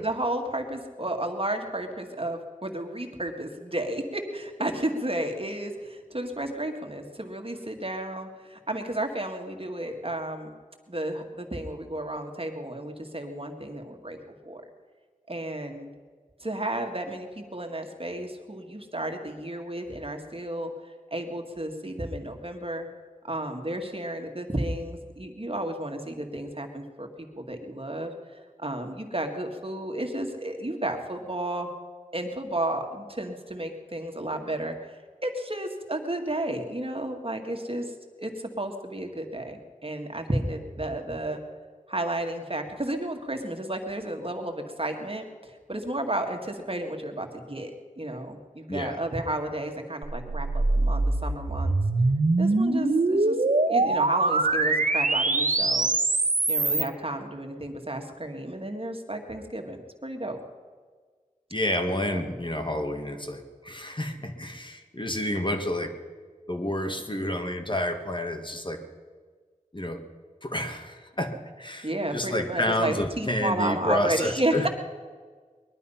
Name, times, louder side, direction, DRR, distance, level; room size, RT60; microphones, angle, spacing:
voice 1, 0.0-10.5 10.9-14.6 15.3-15.9 16.4-20.7 21.1-22.9 23.2-28.1 28.6-31.7 32.1-37.9 38.2-41.4 41.9-51.8 52.4-53.4 53.7-55.9 56.5-60.4 61.9-62.2 71.8-74.7, right 1 dB, 45° right, 4 dB, 2.0 m, -32 dB
sound 1, 50.0-56.9, right 2 dB, 75° right, 1.1 m, -23 dB
voice 2, 61.5-66.0 66.5-68.8 69.7-70.0 70.4-74.7, left 1 dB, 35° left, 5 dB, 1.6 m, -29 dB
21.0 x 12.0 x 5.7 m, 1.5 s
wide cardioid pair, 50°, 14 cm